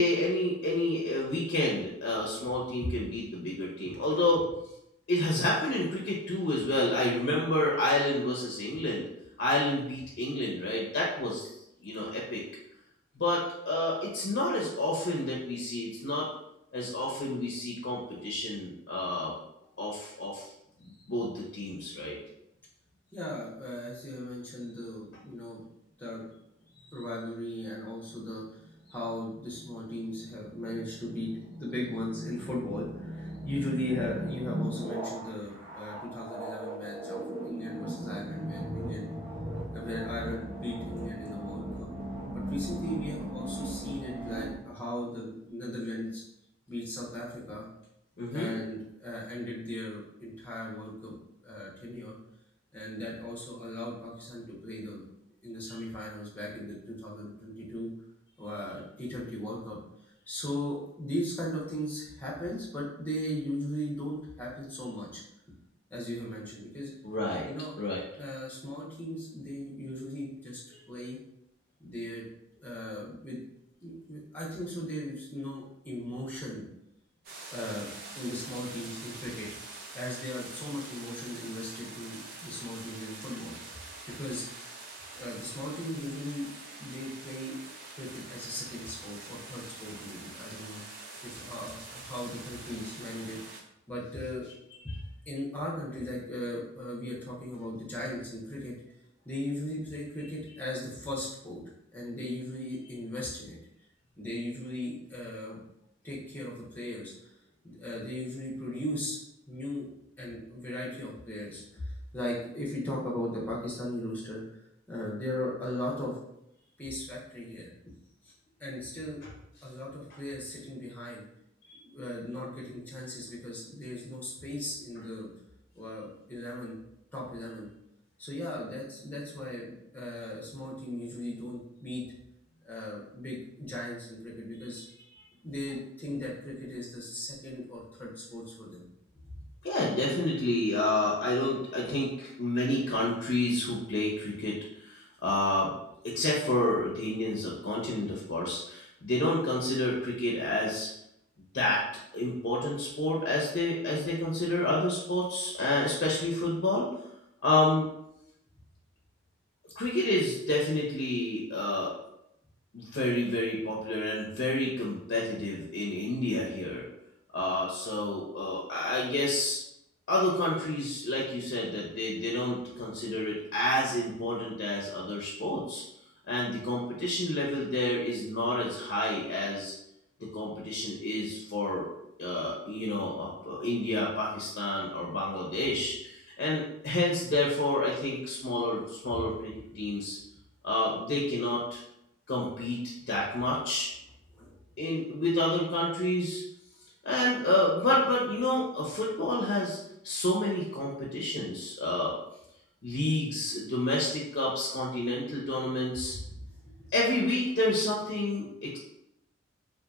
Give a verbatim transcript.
any any uh, weekend, a small team can beat the bigger team. Although it has happened in cricket too as well. I remember Ireland versus England. Ireland beat England, right? That was, you know, epic. But uh, it's not as often that we see. It's not as often we see competition uh, of of both the teams, right? Yeah, uh, as you have mentioned, the you know the rivalry and also the how the small teams have managed to beat the big ones in football. Usually, ha- you have also mentioned the uh, two thousand eleven match of England versus Ireland, where England, uh, where Ireland beat England in the World Cup. But recently, we have also seen it like how the Netherlands beat South Africa Mm-hmm. and uh, ended their entire World Cup uh, tenure, and that also allowed Pakistan to play the in the semi-finals back in the two thousand twenty-two uh, T twenty World Cup. So these kind of things happens, but they usually don't happen so much as you have mentioned, because you Right, know right. uh, small teams, they usually just play their uh, with, with I think so there is no emotion uh, in the small teams in cricket, as there are so much emotion invested in the small teams in football, because uh, the small teams usually they play cricket as a second sport or third sport maybe. I don't know if uh, how the countries manage it, but uh, in our country, like uh, uh, we are talking about the giants in cricket, they usually play cricket as the first sport, and they usually invest in it. They usually uh, take care of the players. Uh, they usually produce new and variety of players. Like if we talk about the Pakistani roster, uh, there are a lot of pace factory here, and still a lot of players sitting behind, uh, not getting chances because there is no space in the uh, eleven top eleven. So yeah, that's that's why uh, small team usually don't beat uh, big giants in cricket, because they think that cricket is the second or third sports for them. Yeah, definitely. Uh, I don't. I think many countries who play cricket, uh, except for the Indian subcontinent, of course, they don't consider cricket as that important sport as they as they consider other sports, uh, especially football. Um, Cricket is definitely uh, very very popular and very competitive in India here. Uh, so uh, I guess other countries, like you said, that they, they don't consider it as important as other sports, and the competition level there is not as high as the competition is for uh, you know uh, India, Pakistan, or Bangladesh, and hence therefore I think smaller smaller cricket teams uh, they cannot compete that much in with other countries. And uh, but but you know uh, football has so many competitions, uh, leagues, domestic cups, continental tournaments. Every week there's something ex-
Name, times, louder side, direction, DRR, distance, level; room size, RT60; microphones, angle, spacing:
voice 1, 0.0-4.5 5.1-9.0 9.4-11.5 11.8-12.4 13.2-16.3 16.7-19.3 19.8-20.5 20.8-22.2 48.2-48.5 67.0-67.5 67.8-68.0 139.6-144.6 144.8-145.7 146.0-150.9 151.5-151.8 152.1-156.9 157.4-157.9 159.8-161.9 162.7-166.8 167.3-169.6 170.1-175.8 176.3-179.7 180.2-181.9 182.2-190.2 190.6-191.8 192.3-192.8 193.1-193.9 194.8-196.4 197.0-199.8 200.0-202.1 202.8-206.2 206.9-208.8, left 1 dB, 55° left, -3 dB, 0.5 m, -29 dB
voice 2, 23.1-25.6 26.0-26.3 26.9-28.4 28.9-39.1 39.7-41.9 42.3-46.2 46.7-47.7 48.3-51.1 51.4-52.2 52.7-55.0 55.4-57.9 58.4-59.8 60.3-65.2 65.9-66.9 67.5-67.7 68.2-70.6 70.9-71.2 71.8-72.2 72.6-73.4 73.8-76.6 77.4-79.5 79.9-84.5 85.1-86.5 86.8-87.6 88.0-90.8 91.2-93.6 93.9-94.5 94.8-98.7 99.2-101.6 101.9-103.6 104.2-105.6 106.0-107.1 107.6-109.2 109.5-109.9 110.2-114.4 114.9-116.2 116.8-117.7 118.2-118.3 118.6-119.3 119.6-121.2 121.7-125.3 125.7-126.8 127.1-127.7 128.2-132.0 132.6-134.9 135.4-138.9 139.2-139.5 189.1-189.3 194.3-194.5 206.3-206.9, left 1 dB, 10° left, -5 dB, 0.8 m, -38 dB
sound 1, 28.1-44.6, right 1 dB, 80° right, 0.8 m, -38 dB
sound 2, 77.2-93.6, right 3 dB, 55° right, 0.5 m, -45 dB
2.8 x 2.5 x 2.3 m, 0.80 s
head